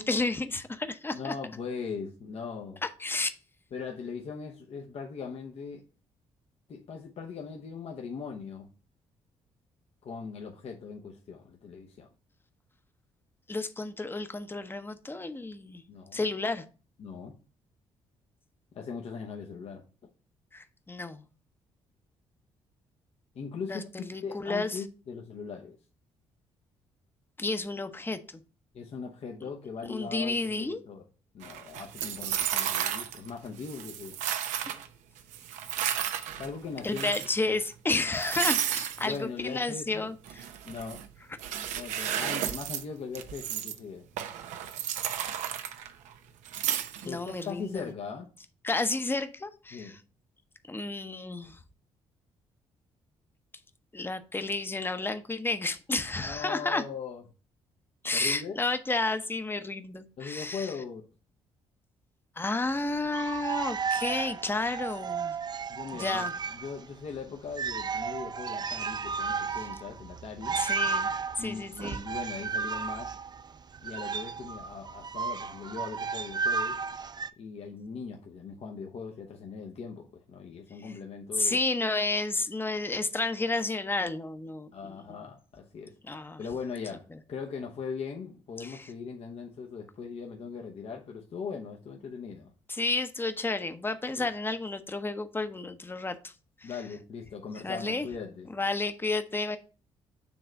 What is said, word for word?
televisor. No, pues, no. Pero la televisión es, es prácticamente, prácticamente tiene un matrimonio con el objeto en cuestión, la televisión. Los contro el control remoto, el no, celular. No. Hace muchos años no había celular. No. Incluso las películas antes de los celulares. Y es un objeto. Es un objeto que va ligado. ¿Un D V D? No, hace tiempo no. Es más antiguo que eso. Algo que nació. El V H S. Algo bueno, que nació. No. No, más antiguo que el V H S, inclusive. No, me casi rindo. cerca. ¿Casi cerca? Sí. Mm, la televisión a blanco y negro. No. ¿Te rindes? No, ya, sí me rindo. Los videojuegos. Ah, ok, claro. Yo, mira, ya. Yo, yo soy de la época de tener videojuegos de Atari, que son los setenta, el Atari. Sí, sí, sí, sí. Y bueno, ahí salieron más. Y a la que ves que, mira, hasta ahora, por ejemplo, yo a veces juego videojuegos. Y hay niños que también juegan videojuegos y trascender el tiempo, pues, ¿no? Y es un complemento. De... Sí, no es, no es, es transgeneracional, no, no. Ajá, así es. Ah, pero bueno, ya, sí, creo que nos fue bien, podemos seguir intentando eso después, yo ya me tengo que retirar, pero estuvo bueno, estuvo entretenido. Sí, estuvo chévere, voy a pensar en algún otro juego para algún otro rato. Dale, listo, conversamos, ¿vale? Cuídate. Vale, cuídate.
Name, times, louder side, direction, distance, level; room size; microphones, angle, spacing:
voice 1, 0.0-1.3 2.8-3.3 13.5-15.8 16.1-16.6 20.5-21.2 23.7-24.8 27.4-28.4 29.9-30.8 36.8-40.4 47.0-47.9 48.6-50.0 50.7-51.6 53.9-56.8 58.0-60.7 62.4-65.4 66.0-66.3 70.6-71.1 71.4-72.0 81.4-85.2 86.0-86.4 88.6-88.9 92.7-96.3 96.6-96.7 97.6-98.1 98.5-99.6, left 3 dB, 15° left, 0.8 m, -31 dB
voice 2, 1.1-2.8 3.7-5.8 6.7-8.7 10.0-12.1 15.9-16.2 17.0-17.4 18.7-20.1 23.3-23.9 24.2-25.8 28.7-31.0 31.3-34.2 36.4-37.5 39.0-40.1 40.6-41.0 41.8-44.1 47.0-48.3 49.7-50.0 56.2-57.2 58.1-58.5 60.2-61.0 65.7-70.6 71.4-73.1 73.8-76.8 77.4-81.6 84.7-92.5 94.2-94.3 96.6-98.5, left 5 dB, 55° left, 0.9 m, -40 dB
sound 1, 31.4-33.3 33.6-34.9 35.3-36.6 36.9-37.4 37.7-37.8 38.1-39.1 40.3-41.1 41.4-42.8 43.2-43.8 44.2-46.1 46.5-47.3, right 10 dB, 75° right, 0.6 m, -33 dB
sound 2, 63.0-66.8 67.1-67.2 67.5-77.3, right 5 dB, 35° right, 0.4 m, -33 dB
7.0 x 3.2 x 5.1 m
hypercardioid pair, 55°, 12 cm